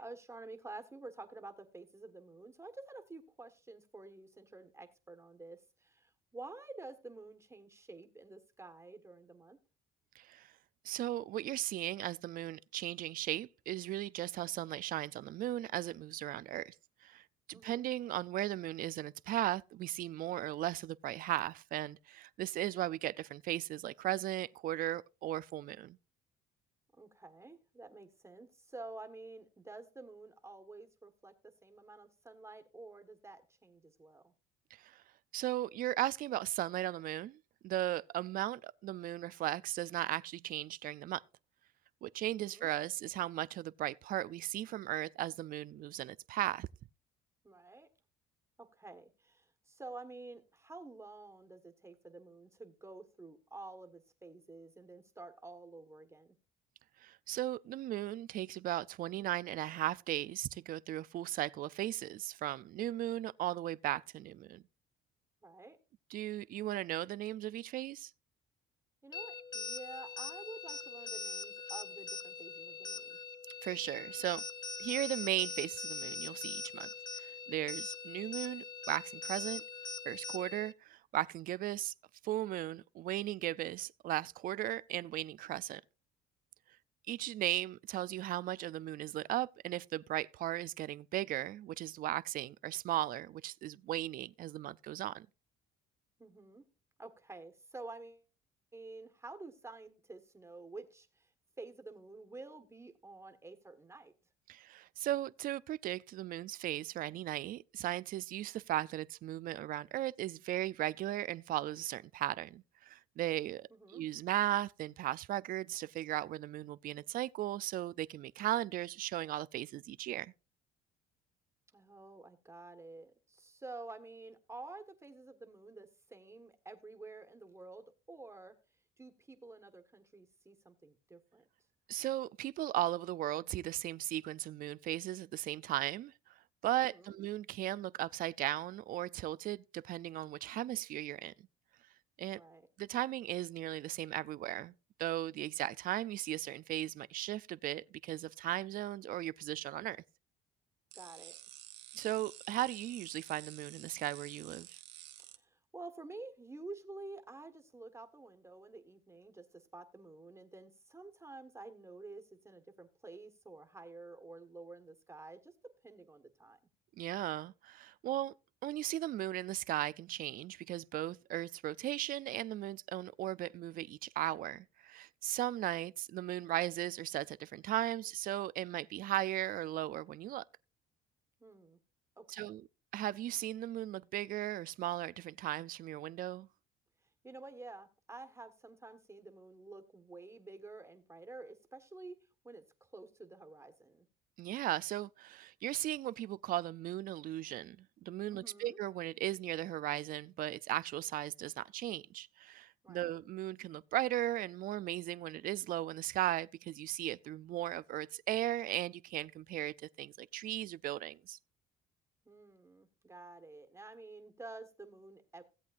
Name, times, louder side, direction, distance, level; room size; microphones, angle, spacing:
voice 1, 0.0-9.6 17.5-17.9 27.0-34.3 42.3-42.7 47.4-47.9 48.6-56.3 65.4-65.8 69.0-73.2 96.2-96.6 97.0-98.3 98.7-101.3 101.6-104.1 113.7-114.0 121.7-128.6 129.0-131.4 136.8-137.2 142.3-142.7 150.9-151.3 155.3-166.6 181.4-181.8 182.2-182.5 187.2-192.2 192.4-194.1 198.3-198.8 202.8-203.1 212.2-215.4, right 3 dB, 15° right, 1.4 m, -50 dB
voice 2, 10.2-10.5 10.8-16.8 17.0-26.0 34.7-35.0 35.3-37.4 37.6-41.2 42.0-46.7 57.0-64.6 66.1-68.1 73.6-74.4 74.8-76.9 77.2-79.6 80.1-81.9 82.2-85.8 87.1-95.3 104.5-120.3 131.9-136.1 136.6-141.3 142.2-142.4 142.8-144.7 145.0-150.0 152.0-154.8 167.0-168.3 168.6-180.4 182.3-182.7 182.9-186.5 194.4-211.4, right 14 dB, 50° right, 0.4 m, -37 dB
sound 1, 69.1-80.7, left 4 dB, 25° left, 0.6 m, -43 dB
sound 2, 150.9-155.4, right 15 dB, 85° right, 1.0 m, -52 dB
16.5 x 8.1 x 2.5 m
supercardioid pair, 90°, 18 cm